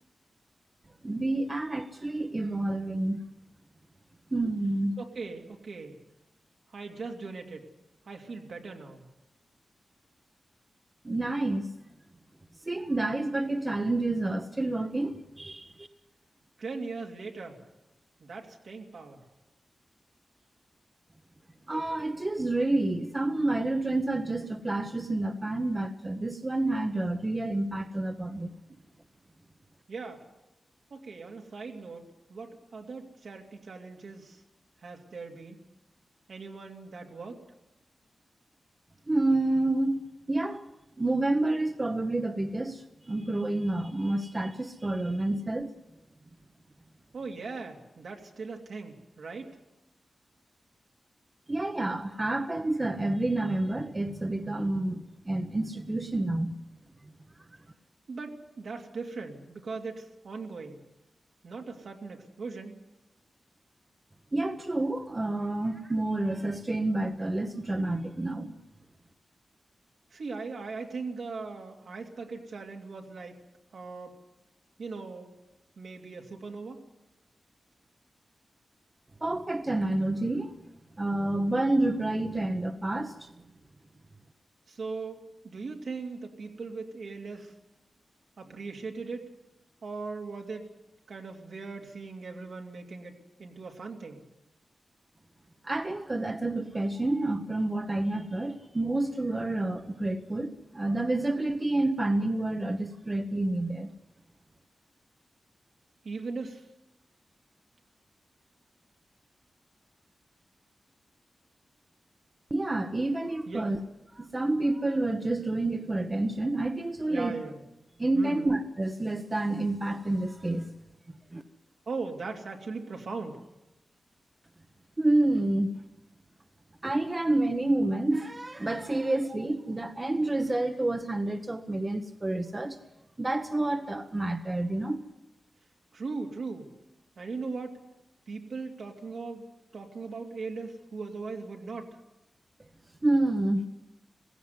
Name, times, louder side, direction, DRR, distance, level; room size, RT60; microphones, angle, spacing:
voice 1, 1.0-3.2 4.3-4.9 11.0-11.7 12.6-15.9 21.7-28.5 39.1-40.0 40.3-40.6 41.0-45.7 51.5-56.5 64.3-68.6 79.2-80.5 81.0-83.3 95.6-103.9 112.5-113.8 114.1-117.4 118.0-120.7 121.3-121.4 125.0-125.7 126.8-132.8 133.2-135.0 143.0-143.7, right 2 dB, 25° right, 7 dB, 1.1 m, -29 dB
voice 2, 5.0-6.0 6.7-7.7 8.1-9.0 16.6-17.6 18.2-19.2 28.7-28.8 29.9-30.2 30.9-34.4 34.8-35.6 36.3-37.4 47.1-49.6 58.1-60.8 61.4-62.8 70.1-73.4 73.7-74.2 74.8-75.3 75.8-76.8 84.7-87.5 88.4-89.3 89.8-90.7 91.1-94.3 106.0-106.7 113.5-113.7 117.1-117.6 118.1-118.5 121.9-123.4 135.9-136.7 137.2-137.8 138.3-139.5 139.7-142.0, right 4 dB, 75° right, 2 dB, 2.8 m, -39 dB
16.5 x 16.5 x 9.7 m, 0.94 s
wide cardioid pair, 110°, 0 cm